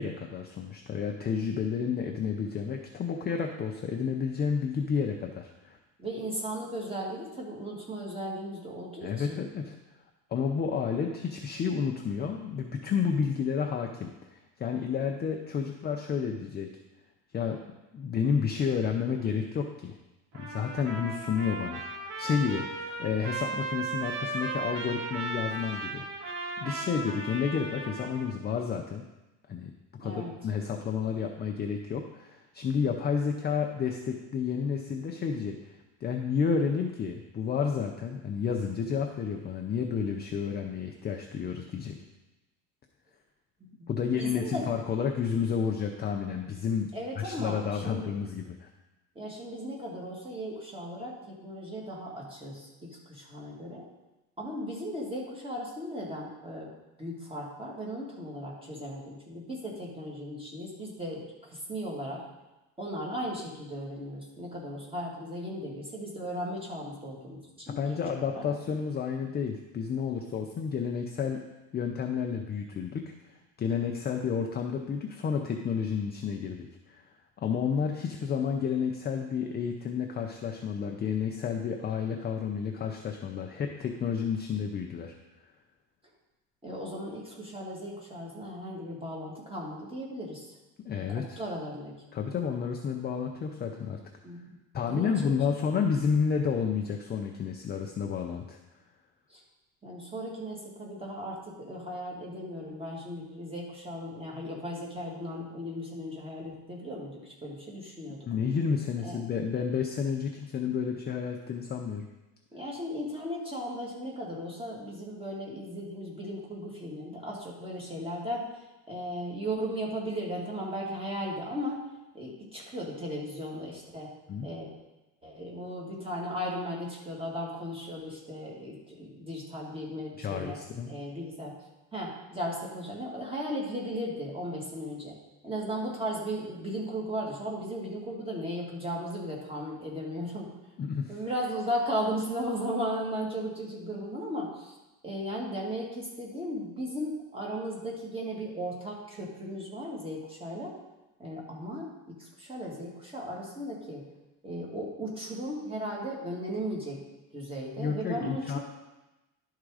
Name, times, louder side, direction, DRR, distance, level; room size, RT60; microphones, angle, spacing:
voice 1, 0.0-5.8 9.0-9.7 10.3-16.7 17.3-17.6 17.9-20.0 20.3-26.0 26.6-29.0 29.5-29.7 30.0-30.1 30.4-35.7 36.0-42.0 43.9-46.9 47.2-48.7 67.7-71.4 71.7-77.0 77.4-85.1 90.9-91.4 92.1-94.0 94.7-98.6 108.3-112.1 124.3-124.5 130.2-130.9 140.8-141.1 157.8-158.6, left 6 dB, 25° left, 3 dB, 0.5 m, -31 dB
voice 2, 6.0-9.4 30.0-30.3 43.6-43.9 44.2-44.7 46.9-48.1 49.2-53.9 54.4-56.7 57.0-62.2 62.8-68.4 86.6-90.6 90.9-91.9 94.2-94.4 94.8-95.3 99.3-99.4 99.8-108.2 109.0-109.2 112.5-121.8 122.1-124.1 124.4-124.7 125.2-130.6 130.9-131.5 131.9-135.1 135.4-140.5 141.1-144.7 145.0-150.7 151.2-154.0 154.4-157.0 157.3-158.6, equal, 15° right, -3 dB, 2.1 m, -36 dB
Trumpet, 20.3-28.4, right 3 dB, 75° right, 2.0 m, -36 dB
11.5 x 3.8 x 4.8 m, 1.0 s
supercardioid pair, 120°, 42 cm